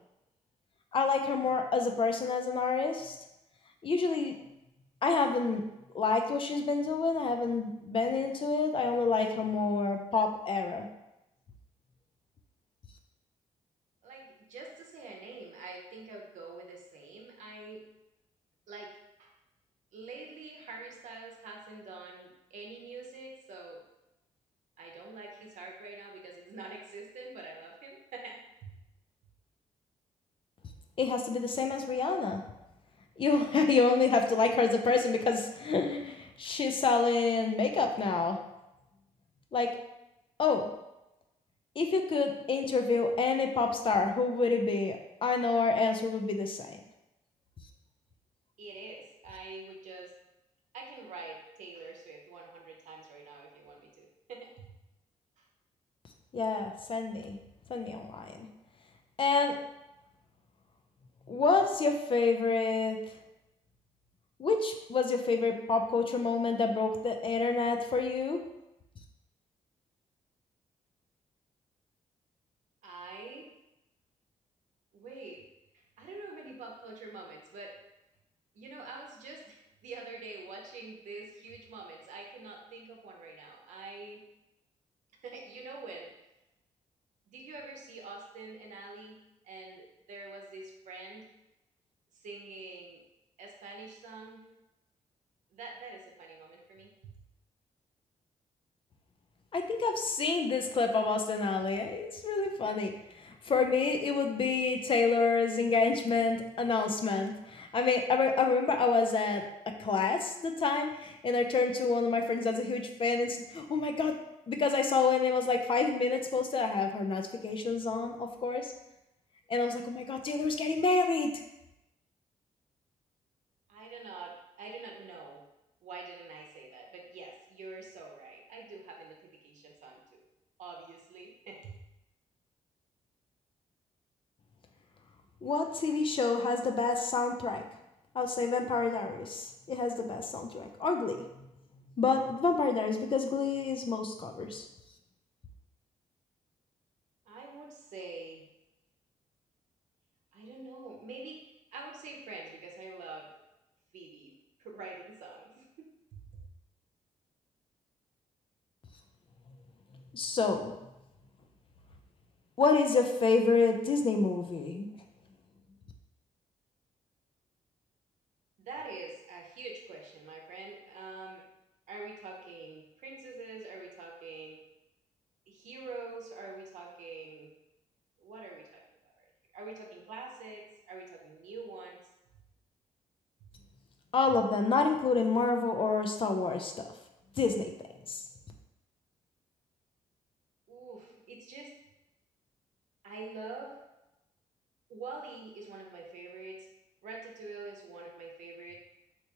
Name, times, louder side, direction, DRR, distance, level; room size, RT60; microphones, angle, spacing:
voice 1, 0.9-3.2 3.8-4.3 5.0-5.6 5.9-10.9 31.0-32.4 33.2-38.4 39.5-39.7 40.4-40.7 41.8-46.8 56.3-57.4 57.7-58.5 59.2-59.6 61.3-63.0 64.4-68.4 99.5-109.4 109.8-114.2 114.5-118.7 119.5-121.3 135.4-137.6 138.1-141.5 142.0-144.7 160.1-160.7 162.6-164.9 184.1-186.9 187.4-187.7 188.1-188.2, left 4 dB, 45° left, 5 dB, 0.5 m, -28 dB
voice 2, 14.0-17.8 18.7-18.9 19.2-19.3 19.9-23.8 24.8-28.7 48.6-50.2 50.7-54.5 55.4-55.5 72.8-73.5 74.9-75.4 76.0-77.8 78.5-84.2 85.2-86.1 87.3-89.2 89.4-91.3 92.1-93.0 93.4-94.5 95.5-97.1 123.7-125.4 125.8-130.3 130.6-131.8 147.3-148.4 150.3-153.4 153.9-154.3 154.6-155.9 168.6-171.5 171.9-174.6 175.5-177.5 178.2-179.3 179.5-182.0 190.7-191.7 193.0-193.8 194.9-196.7 197.0-198.7, right 3 dB, 85° right, 0 dB, 0.7 m, -46 dB
3.4 x 2.9 x 2.9 m, 0.90 s
cardioid pair, 75°, 12 cm